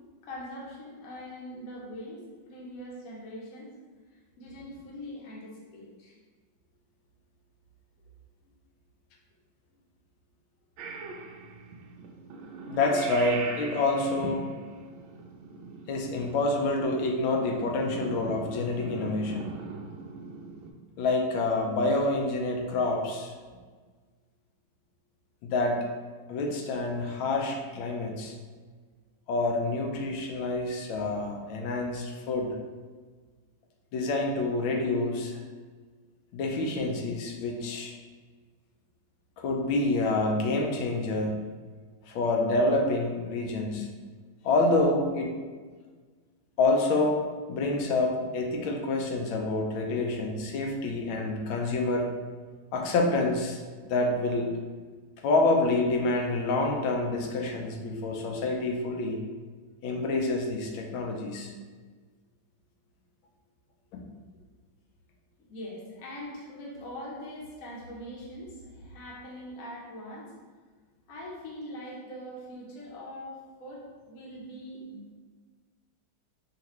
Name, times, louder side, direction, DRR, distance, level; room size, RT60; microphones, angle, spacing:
voice 1, 0.2-3.7 4.1-6.1 8.4-8.5 53.8-53.9 65.4-70.3 71.1-75.2, equal, 55° left, -4 dB, 1.1 m, -42 dB
Purr / Meow, 10.8-20.7, right 3 dB, 80° right, 1.4 m, -40 dB
voice 2, 12.7-14.4 15.9-19.5 21.0-23.3 25.4-25.8 26.3-28.3 29.3-32.5 33.9-35.4 36.3-37.9 39.4-41.4 42.0-43.9 44.4-45.3 46.6-47.2 47.5-52.1 52.7-54.5 55.2-59.2 59.8-61.5 63.9-64.0, left 2 dB, 90° left, 1 dB, 1.5 m, -27 dB
5.5 x 2.5 x 3.0 m, 1.4 s
omnidirectional pair, 2.2 m